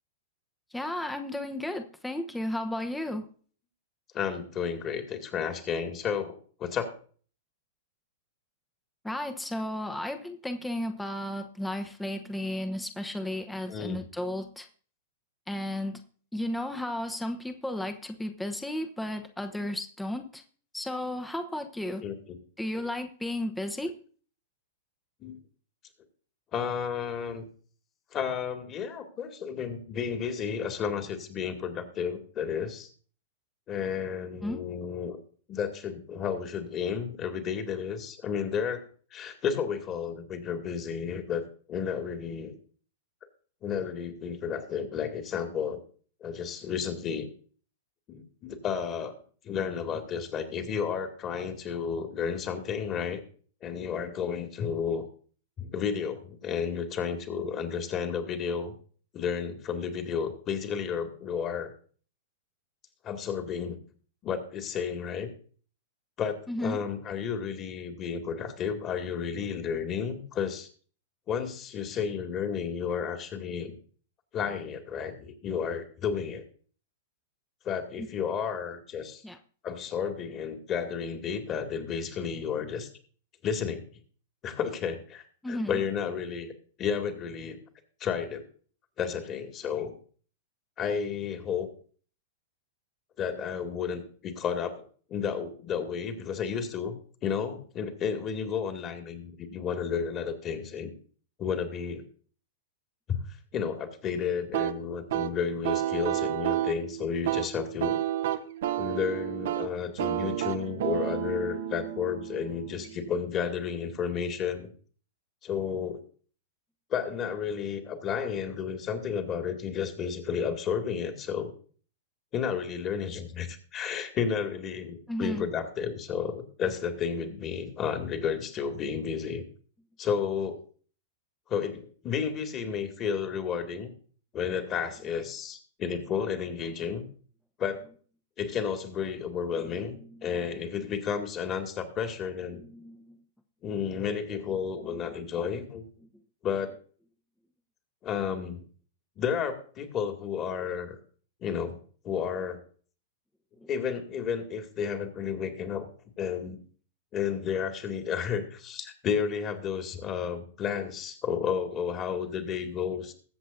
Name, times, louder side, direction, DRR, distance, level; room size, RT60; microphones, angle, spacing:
voice 1, 0.7-3.2 9.0-14.7 15.5-16.0 16.3-20.4 20.7-22.0 22.6-23.9 34.4-34.6 66.5-66.8 78.0-78.1 79.2-79.4 85.4-85.8 125.1-125.5 139.6-140.3 142.5-143.2 144.9-145.0 153.6-153.7, left 1 dB, 5° left, 6 dB, 1.0 m, -34 dB
voice 2, 4.1-6.3 6.6-6.9 13.7-14.0 22.0-22.4 25.2-25.4 26.5-27.5 28.1-32.9 33.7-35.2 35.5-38.8 39.1-41.4 41.7-42.5 43.6-45.8 46.2-47.3 48.1-49.1 49.4-53.2 53.6-55.1 55.6-58.7 59.1-61.7 63.0-63.8 64.2-65.3 66.2-70.7 71.3-73.7 74.3-76.4 77.6-79.2 79.6-82.9 83.4-83.8 84.4-86.5 86.8-87.6 88.0-88.4 89.0-89.9 90.8-91.7 93.2-96.9 97.2-100.9 101.4-102.1 103.1-103.2 103.5-108.0 108.8-114.7 115.4-116.0 116.9-121.5 122.3-129.4 130.0-130.6 131.5-133.9 134.3-137.1 137.6-137.8 138.4-139.9 140.2-142.6 143.6-145.8 146.4-146.8 148.0-148.6 149.2-151.0 151.4-151.8 152.0-152.6 153.7-155.9 156.2-156.6 157.1-163.1, left 7 dB, 30° left, 5 dB, 2.2 m, -32 dB
sound 1, 104.5-113.1, right 12 dB, 60° right, 1.0 m, -31 dB
21.5 x 7.7 x 2.7 m, 0.43 s
figure-of-eight pair, 105°, 0 cm